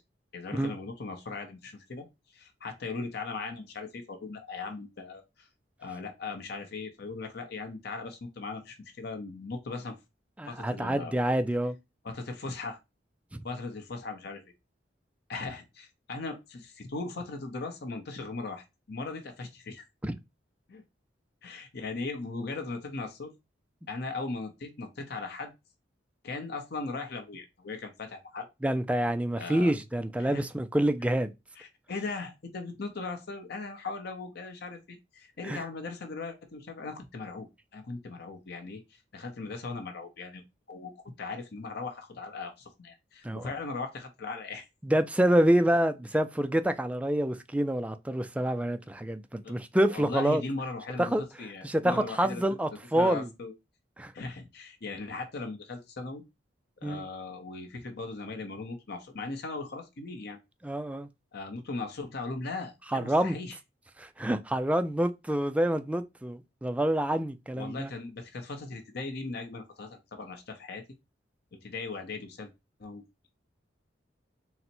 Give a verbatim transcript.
اذا انا كده مم. بنط من على السور عادي مفيش مشكله. حتى يقولوا لي تعالى معانا مش عارف ايه، فاقول لهم لا يا عم انت آه لا مش عارف ايه، فيقولوا لك لا يا عم تعالى بس نط معانا مفيش مشكله، نط مثلا في فتره هتعدي ال- عادي اه. فتره الفسحه، فتره الفسحه مش عارف ايه. انا في في طول فتره الدراسه ما نطيتش غير مره واحده، المره دي اتقفشت فيها. يعني ايه بمجرد ما نطيت من على السور، انا اول ما نطيت نطيت على حد كان اصلا رايح لابويا، ابويا كان فاتح محل. ده انت يعني آه مفيش، ده انت لابس من كل الجهات. ايه ده انت بتنط من على السور، انا بحاول لابوك انا مش عارف ايه، ارجع المدرسه دلوقتي مش عارف. انا كنت مرعوب، انا كنت مرعوب يعني ايه، دخلت المدرسه وانا مرعوب يعني، وكنت عارف ان انا هروح اخد علقه سخنه يعني. أهو. وفعلا روحت اخدت العلقه يعني. ده بسبب ايه بقى؟ بسبب فرجتك على ريا وسكينة والعطار والسبع بنات والحاجات دي، فانت مش طفل والله دي خلاص. المره مش الوحيده اللي هتاخد نطيت فيها، مش المره هتاخد الوحيده حظ اللي كنت نطيت فيها على الاطفال. السور. يعني حتى لما دخلت ثانوي، مم. آه وفكره برضه زمايلي لما يقولوا نط من على السور، مع اني ثانوي خلاص كبير يعني، اه اه. آه نط من على السور بتاع، اقول لهم لا لا مستحيل. حرمت. حرمت نط زي ما تنط، ده غير عني الكلام والله ده. كان، بس كانت فتره الابتدائي دي من اجمل الفترات اللي طبعا عشتها في حياتي، ابتدائي واعدادي وثانوي.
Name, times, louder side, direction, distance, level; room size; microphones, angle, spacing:
voice 1, 0.3-2.0 2.3-5.5 5.8-9.9 10.5-11.2 12.0-12.8 13.4-14.4 15.3-19.8 20.7-20.8 21.4-23.3 23.9-25.5 26.2-28.5 29.4-29.7 30.2-30.4 31.5-37.5 37.7-44.7 49.4-49.5 49.8-52.4 52.9-53.5 54.1-56.2 56.8-60.4 61.3-63.6 67.5-70.8 71.5-72.5 72.8-73.0, left 3 dB, 60° left, 0.7 m, -38 dB
voice 2, 10.4-11.8 13.3-13.4 20.0-20.1 28.6-31.3 35.5-35.6 43.2-43.5 44.8-50.4 51.0-51.2 51.6-53.3 54.0-54.1 56.8-57.0 60.6-61.1 62.9-63.4 64.0-67.9, right 1 dB, 5° right, 0.3 m, -27 dB
4.0 x 2.1 x 4.3 m
head